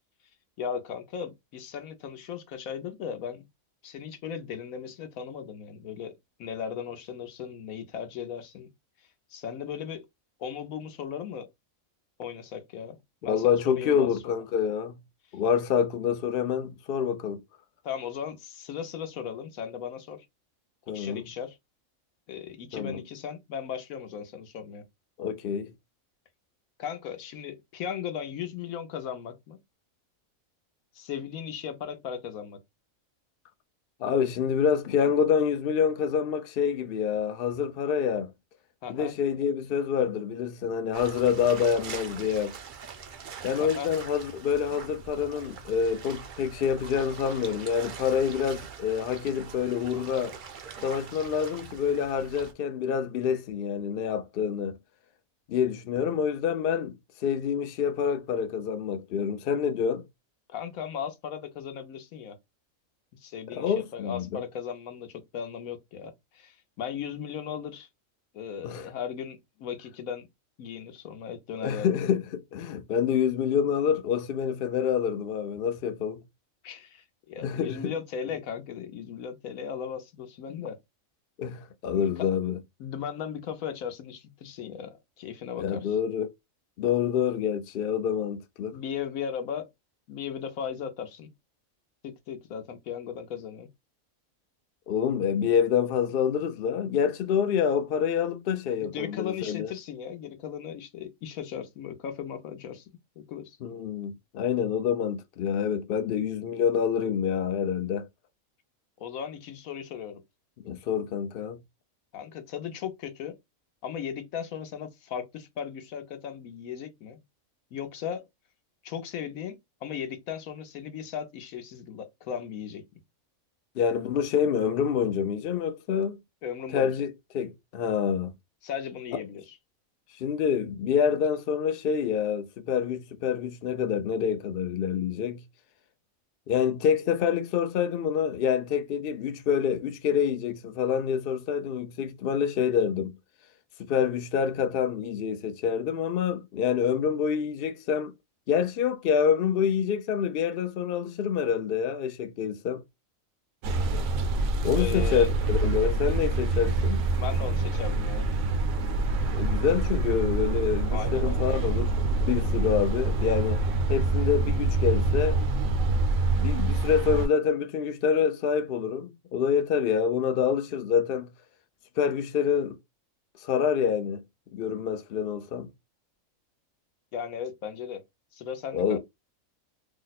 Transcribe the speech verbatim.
Ya kanka biz seninle tanışıyoruz kaç aydır da ben seni hiç böyle derinlemesine tanımadım yani. Böyle nelerden hoşlanırsın, neyi tercih edersin? Seninle böyle bir o mu bu mu soruları mı oynasak ya? Ben sana Vallahi çok iyi sorayım az olur sonra. kanka ya. Varsa aklında soru hemen sor bakalım. Tamam o zaman sıra sıra soralım. Sen de bana sor. İkişer Tamam. ikişer. Ee, iki ben Tamam. iki sen. Ben başlıyorum o zaman sana sormaya. Okey. Kanka şimdi piyangodan yüz milyon kazanmak mı? Sevdiğin işi yaparak para kazanmak mı? Abi şimdi biraz piyangodan yüz milyon kazanmak şey gibi ya. Hazır para ya. Bir de Haha. şey diye bir söz vardır bilirsin hani hazıra daha dayanmaz diye. Ben o Haha. yüzden hazır, böyle hazır paranın e, çok pek şey yapacağını sanmıyorum. Yani parayı biraz e, hak edip böyle uğruna savaşman lazım ki böyle harcarken biraz bilesin yani ne yaptığını diye düşünüyorum. O yüzden ben sevdiğim işi yaparak para kazanmak diyorum. Sen ne diyorsun? Kanka ama az para da kazanabilirsin ya. Ya Sevdiğin işi olsun yaparak az abi. para kazanmanın da çok bir anlamı yok ya. Ben yüz milyon alır. e, her gün Vakiki'den giyinir sonra et döner yerdim. Ben de yüz milyon alır, Osimhen'i Fener'e alırdım abi. Nasıl yapalım? Ya yüz milyon T L kanka. yüz milyon T L'ye alamazsın Osimhen'i de. Alırız Ka- abi. Dümenden bir kafe açarsın işletirsin ya. Keyfine Ya bakarsın. doğru. Doğru doğru gerçi ya o da mantıklı. Bir ev bir araba. Bir evi de faize atarsın. Tık tık zaten piyangodan kazanıyorsun. Oğlum e, bir evden fazla alırız la. Gerçi doğru ya o parayı alıp da şey Geri kalanı yapabiliriz hani. işletirsin ya. Geri kalanı işte iş açarsın. Böyle kafe mafe açarsın. Takılırsın. Hmm, aynen o da mantıklı ya. Evet ben de yüz milyon alırım ya herhalde. O zaman ikinci soruyu soruyorum. E, sor kanka. Kanka tadı çok kötü ama yedikten sonra sana farklı süper güçler katan bir yiyecek mi? Yoksa çok sevdiğin ama yedikten sonra seni bir saat işlevsiz kıla- kılan bir yiyecek mi? Yani bunu şey mi ömrüm boyunca mı yiyeceğim yoksa Ömrün boyunca. tercih tek ha. Sadece bunu yiyebiliyorsun. Şimdi bir yerden sonra şey ya süper güç süper güç ne kadar nereye kadar ilerleyecek? Yani tek seferlik sorsaydın bunu yani tek dediğim üç böyle üç kere yiyeceksin falan diye sorsaydın yüksek ihtimalle şey derdim. Süper güçler katan yiyeceği seçerdim ama yani ömrüm boyu yiyeceksem gerçi yok ya ömrüm boyu yiyeceksem de bir yerden sonra alışırım herhalde ya eşek değilsem. Onu Ee, seçerdim herhalde. Sen neyi seçersin? ben de onu seçerdim ya. E, Güzel çünkü böyle Aynen güçlerin aynen. falan olur. Bir sürü abi. Yani hepsinde bir güç gelse bir, bir süre sonra zaten bütün güçlere sahip olurum. O da yeter ya. Ona da alışırız zaten. Süper güçlerin sarar yani. Görünmez falan olsam. Yani evet bence de. Sıra sende Al- kanka.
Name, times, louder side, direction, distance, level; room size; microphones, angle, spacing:
voice 1, 0.6-3.5 3.8-8.7 9.3-10.0 10.4-11.5 12.2-13.0 13.2-14.1 17.8-20.2 20.9-21.6 22.3-24.8 26.8-29.6 30.9-32.6 38.8-39.1 43.6-43.9 60.5-62.4 63.2-67.9 68.3-70.3 70.6-71.9 76.6-80.8 81.9-82.3 82.8-86.0 88.7-89.7 90.1-91.3 92.0-93.7 98.8-102.9 103.2-103.6 109.0-110.2 112.1-113.4 113.8-117.2 117.7-118.2 118.8-123.0 126.4-126.9 128.6-129.6 154.8-155.3 157.1-158.3 160.9-161.5 177.1-178.0 178.3-179.0, left 8 dB, 80° left, 1.1 m, -37 dB
voice 2, 13.3-14.9 15.3-17.4 20.9-21.2 22.7-23.0 25.2-25.7 34.0-38.3 38.9-42.6 43.4-50.3 50.8-54.8 55.5-56.9 57.2-60.0 63.5-64.3 68.6-68.9 71.6-76.2 77.4-77.9 81.4-82.6 85.6-86.3 86.8-88.8 94.9-99.7 103.6-108.1 110.6-111.6 123.8-126.2 126.7-128.3 130.2-135.4 136.5-143.2 143.9-148.1 148.5-152.8 154.6-157.0 159.3-161.9 162.3-163.6 163.9-165.4 166.4-171.3 172.0-172.8 173.4-174.2 174.5-175.7 178.7-179.0, left 7 dB, 65° left, 0.6 m, -27 dB
sound 1, 40.9-52.5, right 6 dB, 60° right, 0.5 m, -43 dB
sound 2, 153.6-167.3, right 2 dB, 75° right, 1.0 m, -26 dB
3.0 x 2.1 x 4.0 m
omnidirectional pair, 1.4 m